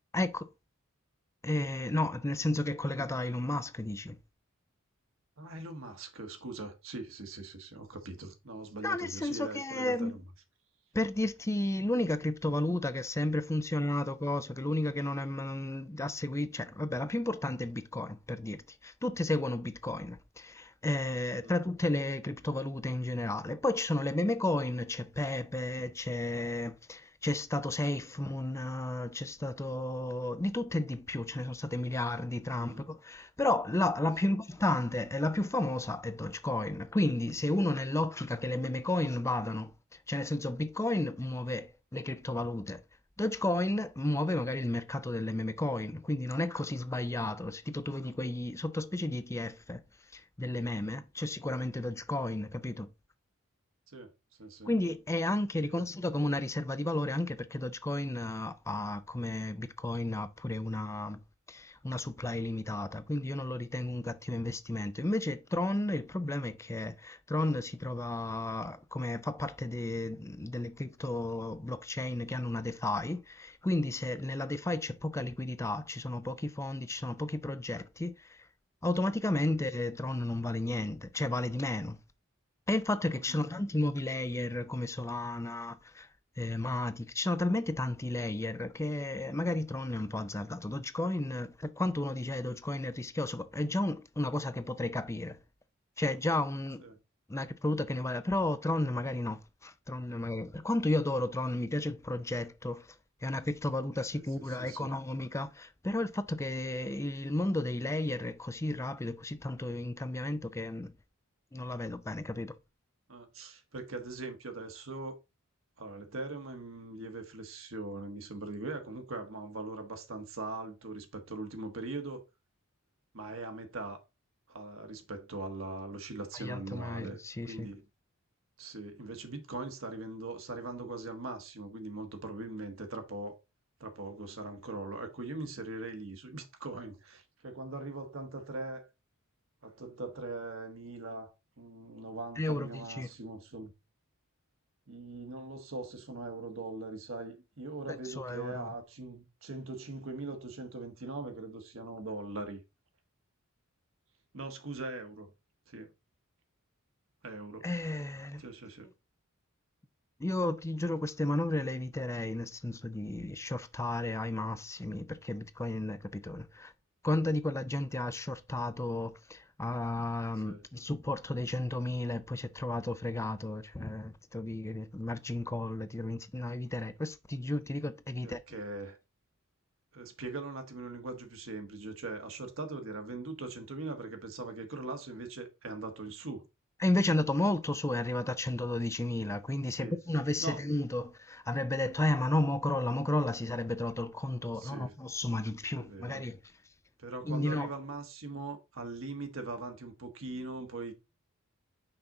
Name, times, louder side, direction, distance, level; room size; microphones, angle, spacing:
voice 1, 0.1-0.5 1.4-4.2 8.8-10.2 10.9-39.7 40.1-42.8 43.2-49.8 50.1-52.9 54.7-61.2 61.5-78.4 78.8-82.0 82.7-86.1 86.4-95.4 96.0-96.8 97.3-102.9 103.2-110.9 111.5-112.5 126.4-127.7 142.4-142.7 143.0-143.1 147.9-148.7 157.6-158.4 160.2-166.7 167.0-178.4 186.8-196.4 197.2-197.7, left 2 dB, 15° left, 0.5 m, -33 dB
voice 2, 5.4-10.2 21.4-21.5 32.5-32.9 34.2-34.3 53.9-54.1 54.4-54.7 55.6-55.8 79.4-79.5 83.1-83.4 96.8-97.0 104.1-104.9 113.1-115.2 115.8-122.2 123.1-124.0 124.5-127.2 127.4-127.8 128.6-133.3 133.8-138.8 139.6-143.7 144.9-152.6 154.3-155.3 155.7-155.9 157.2-157.7 158.4-158.9 170.4-170.6 178.2-179.0 179.9-186.4 189.7-190.6 194.5-194.9 195.7-196.3 197.0-200.9, right 2 dB, 70° right, 1.4 m, -41 dB
5.9 x 5.1 x 3.8 m
head